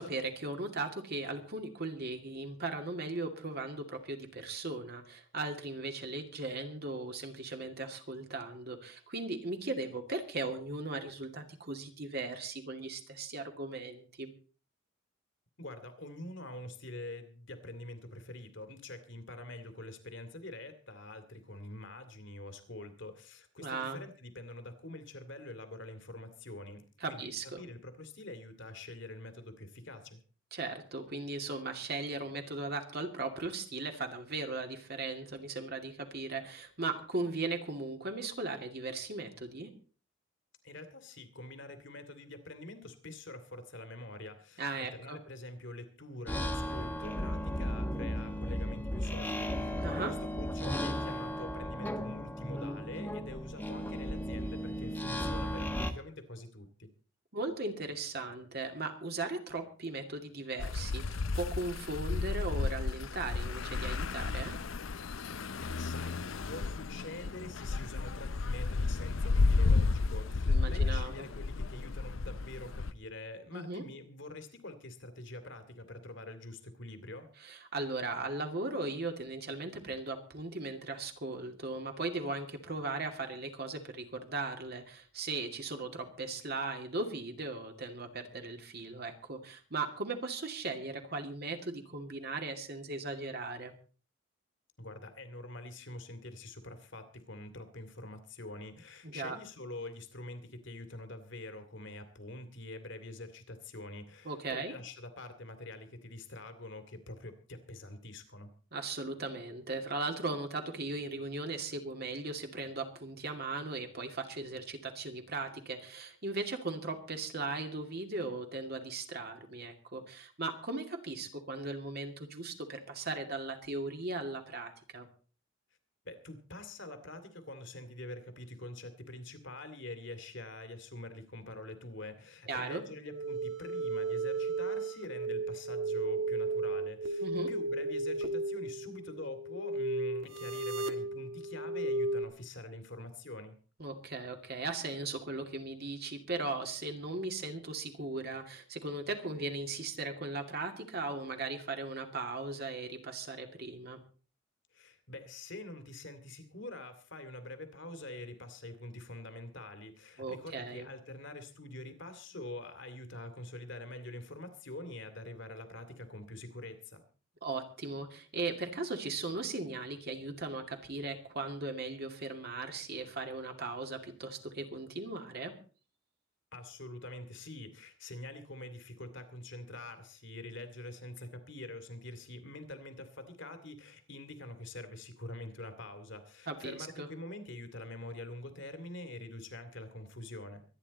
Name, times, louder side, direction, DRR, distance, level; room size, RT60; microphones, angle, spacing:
voice 1, 0.0-14.3 23.6-24.0 27.0-27.6 30.5-39.7 44.6-45.2 49.8-50.1 57.3-64.6 70.5-71.3 73.5-73.8 77.4-93.7 99.0-99.4 104.2-104.7 108.7-125.1 132.5-132.8 137.2-137.5 143.8-154.0 160.2-160.9 167.4-175.6 186.5-187.1, right 3 dB, 55° right, 5 dB, 2.5 m, -38 dB
voice 2, 15.6-26.8 27.1-27.3 27.6-30.2 40.6-56.9 65.2-77.3 94.8-108.5 126.0-143.5 154.7-167.0 176.5-190.6, left 2 dB, 65° left, 9 dB, 2.4 m, -45 dB
sound 1, 46.3-55.9, equal, 10° left, 1.3 m, -35 dB
sound 2, 60.6-72.9, left 3 dB, 85° left, 0.6 m, -32 dB
sound 3, 133.1-142.2, right 3 dB, 70° right, 1.7 m, -34 dB
24.5 x 9.8 x 4.1 m, 0.38 s
head